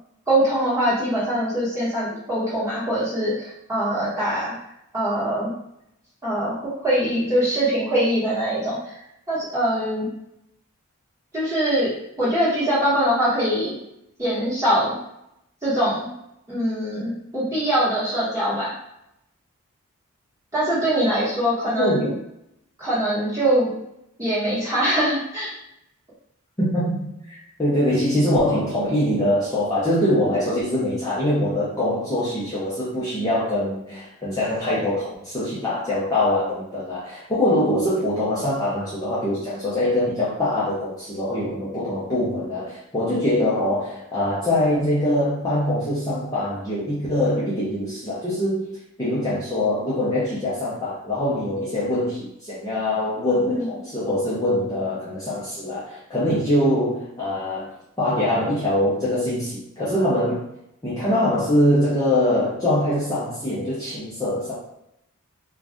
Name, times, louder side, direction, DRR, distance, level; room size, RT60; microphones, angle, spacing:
voice 1, 0.3-4.5 4.9-5.5 6.2-9.0 9.3-10.1 11.3-13.7 14.2-15.0 15.6-16.1 16.5-18.7 20.5-22.1 22.8-23.7 24.2-25.5 53.5-53.7, right 1 dB, 15° right, -10 dB, 1.3 m, -23 dB
voice 2, 21.8-22.1 26.6-60.4 60.8-64.6, left 1 dB, 15° left, -10 dB, 0.6 m, -23 dB
2.5 x 2.4 x 3.4 m, 0.80 s
head